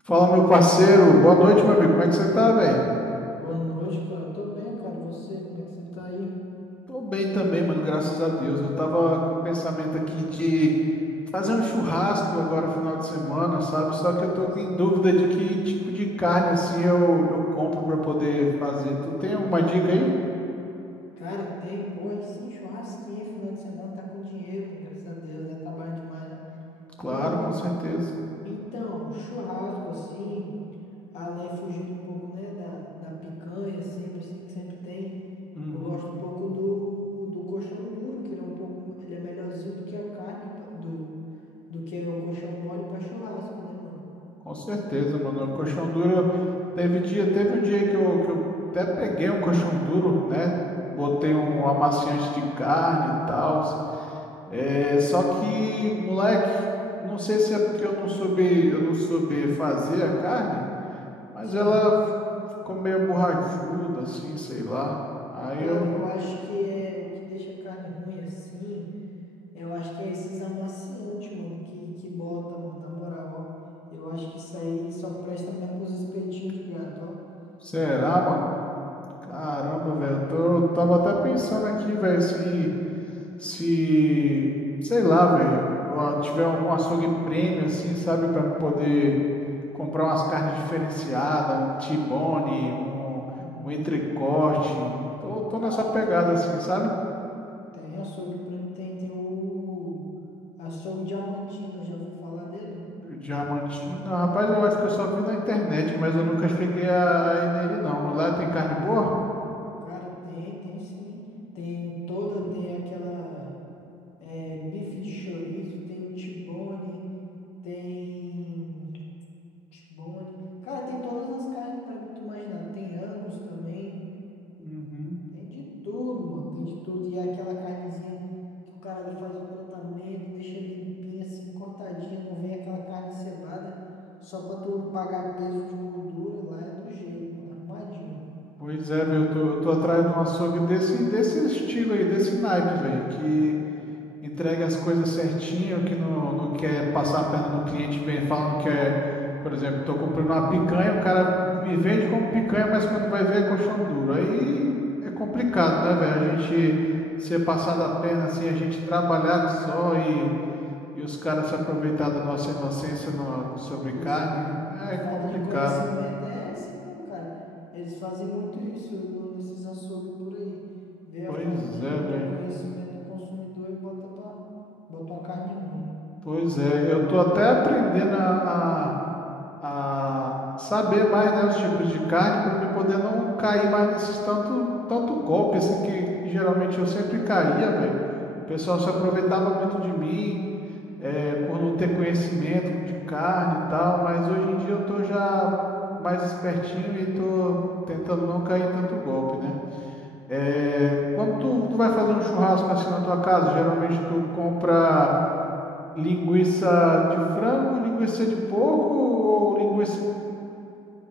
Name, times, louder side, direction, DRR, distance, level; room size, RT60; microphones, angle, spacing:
voice 1, 0.1-2.8 6.9-9.2 9.4-10.7 11.3-20.1 27.0-27.4 27.6-28.1 35.5-36.0 44.4-46.4 46.8-48.4 48.7-50.6 50.9-53.7 54.5-56.6 57.0-60.6 61.3-62.0 62.7-65.0 65.3-66.0 77.6-78.5 79.3-82.7 83.4-84.5 84.8-89.2 89.8-93.2 93.6-94.9 95.2-96.9 103.0-109.1 124.6-125.2 138.6-143.6 144.2-148.9 149.4-154.7 155.0-156.9 157.2-160.3 160.9-165.8 171.3-172.3 176.2-178.9 179.6-187.9 188.5-190.4 191.0-195.6 196.0-197.6 197.9-199.6 200.3-205.1 205.9-210.0, left 1 dB, 10° left, -1 dB, 1.3 m, -23 dB
voice 2, 3.3-6.3 14.4-14.5 14.8-15.0 21.2-26.4 27.1-27.4 28.4-30.5 31.1-35.1 35.7-41.1 41.7-44.0 51.4-51.8 61.4-61.8 65.6-68.8 69.5-73.5 73.9-77.2 93.4-94.0 95.6-96.3 97.7-100.0 100.6-102.8 109.8-111.2 111.5-113.5 114.2-117.0 117.6-118.9 119.7-124.0 125.3-128.2 128.8-133.7 134.2-138.2 163.9-164.4 164.8-167.3 167.7-170.6 171.1-174.4 174.9-175.8, left 1 dB, 80° left, -2 dB, 1.6 m, -34 dB
9.3 x 5.1 x 5.2 m, 2.8 s
cardioid pair, 110°, 11 cm